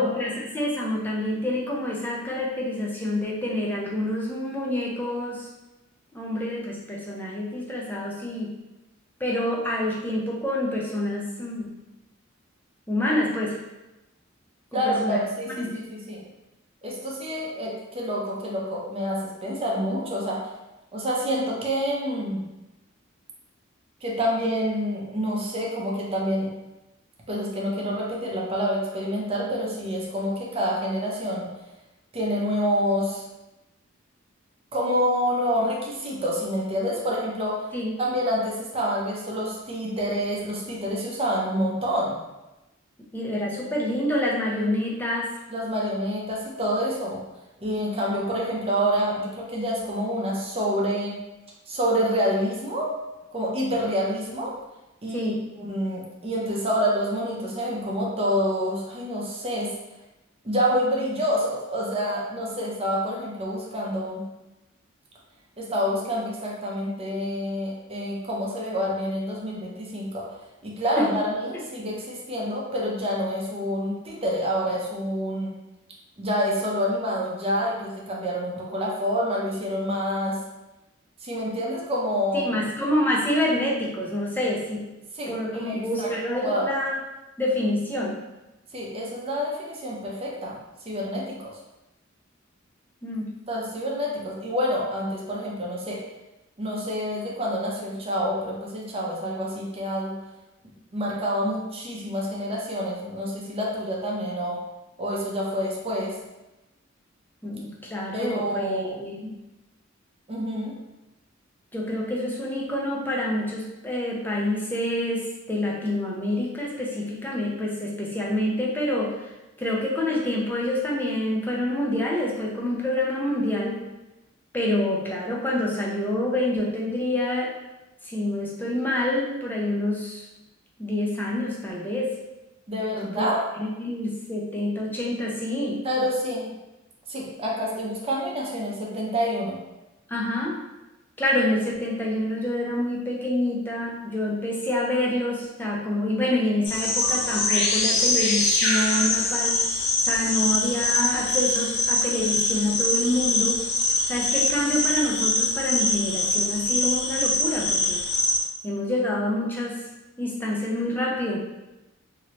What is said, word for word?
Otras se Sésamo también tiene como esa caracterización de tener algunos muñecos, hombres, pues personajes disfrazados y, pero al tiempo con personas mm, humanas, pues, con Claro, claro, personajes sí, sí, humanos. sí, sí, sí. Esto sí, eh, qué loco, qué loco, me haces pensar mucho, o sea, o sea, siento que, mm, que también, no sé, como que también, pues es que no quiero repetir la palabra experimentar, pero sí es como que cada generación tiene nuevos, como nuevos requisitos, ¿sí me entiendes? Por ejemplo, Sí, también antes estaban esto, los títeres, los títeres se usaban un montón, y era súper lindo, las marionetas, las marionetas y todo eso. Y en cambio, por ejemplo, ahora yo creo que ya es como una sobre, sobre realismo, como hiperrealismo. Y, sí, mm, y entonces ahora los monitos se ven como todos, ay, no sé, es ya muy brillosos. O sea, no sé, estaba por ejemplo buscando, estaba buscando exactamente eh, cómo se ve Barbie en el dos mil veinticinco. Y claro, Barbie sigue existiendo, pero ya no es un títere, ahora es un, ya es solo animado, ya, pues le cambiaron un poco la forma, lo hicieron más, si me entiendes, sí, como, más como más cibernéticos, no sé, si sí, por como buscar exacto, la definición. sí, esa es la definición perfecta, cibernéticos. Mm. Tan cibernéticos. Y bueno, antes, por ejemplo, no sé, no sé desde cuándo nació el Chavo, pero pues el Chavo es algo así que ha marcado muchísimas generaciones. No sé si la tuya también o, o eso ya fue después, Mm, claro, pero fue, ujú, yo creo que eso es un icono para muchos eh, países de Latinoamérica específicamente, pues especialmente, pero creo que con el tiempo ellos también fueron mundiales, fue como un programa mundial. Pero claro, cuando salió, ven, yo tendría, si no estoy mal, por ahí unos diez años tal vez. de Eso fue verdad, en el setenta, ochenta, sí. claro, sí. Sí, acá estoy buscando y nació en el setenta y uno. Ajá. Claro, en el setenta y uno yo era muy pequeñita, yo empecé a verlos, o sea, como, y bueno, y en esa época tampoco la televisión, apa- o sea, no había acceso a televisión a todo el mundo. O sea, es que el cambio para nosotros, para mi generación, ha sido una locura, porque hemos llegado a muchas instancias muy rápido.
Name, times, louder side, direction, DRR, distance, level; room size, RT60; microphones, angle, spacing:
voice 1, 0.0-5.5 6.1-8.5 9.2-11.7 12.9-13.6 14.7-15.2 15.6-15.7 37.7-37.9 43.1-45.3 47.6-47.9 55.1-55.4 71.0-71.1 82.3-84.8 85.3-87.0 87.4-88.2 93.0-93.3 107.4-109.1 111.7-119.3 119.6-123.8 124.5-127.5 128.0-130.3 130.8-132.1 133.0-133.3 133.5-135.8 140.1-140.6 141.2-153.6 153.9-158.0 158.6-159.8 160.2-161.4, left 1 dB, 10° left, -3 dB, 0.6 m, -27 dB
voice 2, 14.7-16.2 16.8-20.4 20.9-22.4 24.0-26.5 27.3-31.5 32.1-33.2 34.7-37.7 38.0-42.2 45.5-47.2 47.6-51.1 51.7-52.9 53.3-54.5 55.0-59.7 60.4-64.2 65.6-70.3 70.6-75.5 76.2-80.4 81.2-82.5 85.2-85.3 85.6-86.7 88.7-90.6 90.9-91.3 93.5-96.0 96.6-100.1 100.9-104.6 105.0-106.1 108.1-109.0 110.3-110.7 132.7-133.4 135.8-136.5 137.1-139.6, equal, 30° right, -3 dB, 0.7 m, -27 dB
sound 1, 146.6-158.4, left 2 dB, 60° left, 0.6 m, -23 dB
3.0 x 2.8 x 3.0 m, 0.99 s
head